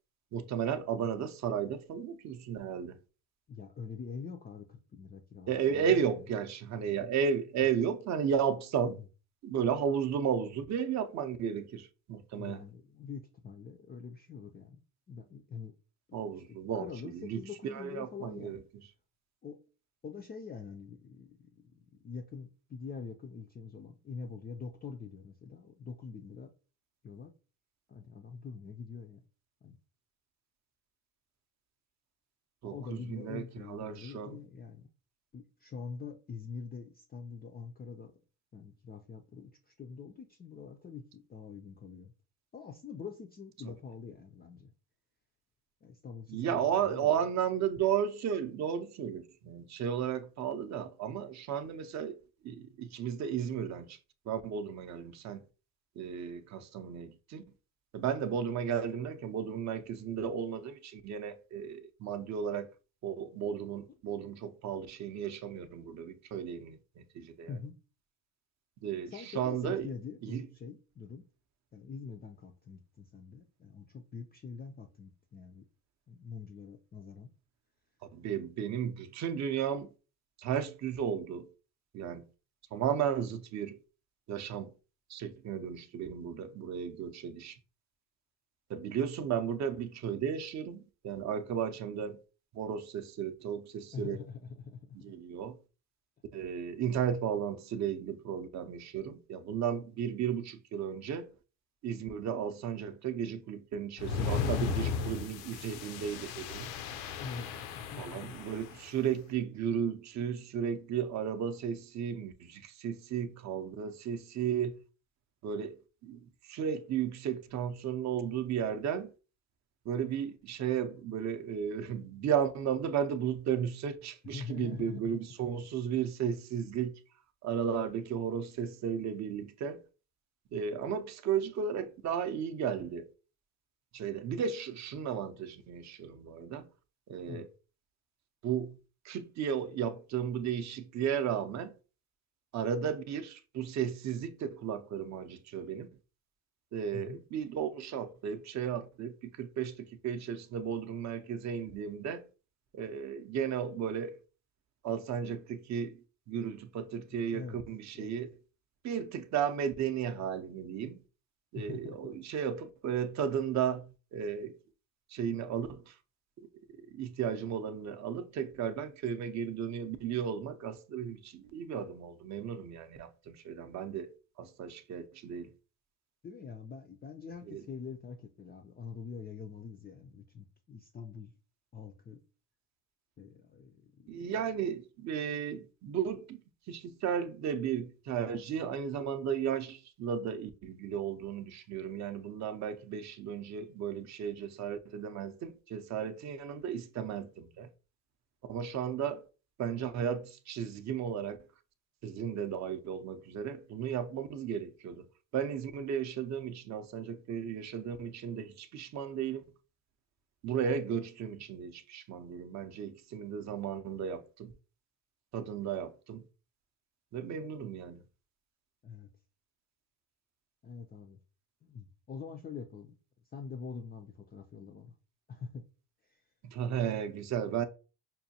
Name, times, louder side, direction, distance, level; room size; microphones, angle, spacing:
voice 1, 0.3-3.0 5.5-9.0 9.4-12.6 16.1-16.9 17.1-18.6 32.6-34.4 46.3-52.2 52.4-54.0 54.3-55.4 56.0-57.4 57.9-62.7 63.0-67.5 68.8-69.9 70.2-70.5 78.1-79.9 80.4-81.5 81.9-82.3 82.7-83.8 84.3-84.7 85.1-87.6 88.7-92.2 92.5-94.2 94.9-95.6 96.3-101.3 101.8-106.7 108.0-114.8 115.4-115.8 116.0-119.1 119.9-127.0 127.4-129.8 130.5-133.1 133.9-136.7 137.1-137.5 138.4-138.8 139.0-141.7 142.5-145.9 146.7-152.2 152.7-154.2 154.8-156.0 156.3-158.3 158.8-161.0 161.5-164.5 165.1-165.9 166.9-174.1 174.4-175.5 177.5-177.6 184.1-186.4 186.7-197.7 198.5-199.2 199.6-201.4 202.0-205.1 205.3-209.4 210.4-214.5 215.3-216.2 217.1-218.0 226.4-227.7, right 8 dB, 40° right, 0.6 m, -34 dB
voice 2, 3.5-6.3 6.8-7.1 7.6-7.7 12.3-14.8 15.1-15.8 16.1-16.2 16.7-18.6 19.4-19.6 20.0-26.5 27.0-27.3 27.9-29.2 29.6-29.8 32.6-34.9 35.3-38.1 38.5-42.1 42.5-44.7 45.8-47.1 67.5-67.8 69.1-71.2 71.7-75.7 76.1-77.3 93.9-95.0 107.2-108.3 124.2-125.2 137.2-137.5 146.9-147.2 157.3-157.6 157.9-158.2 161.5-162.0 176.2-181.3 181.7-182.2 183.2-184.3 218.8-219.1 220.6-221.2 221.6-223.0 223.3-224.9 225.3-225.6 226.0-226.2, left 5 dB, 20° left, 0.4 m, -45 dB
sound 1, 104.0-108.9, left 5 dB, 85° left, 0.7 m, -35 dB
5.4 x 2.2 x 2.8 m
supercardioid pair, 85°, 46 cm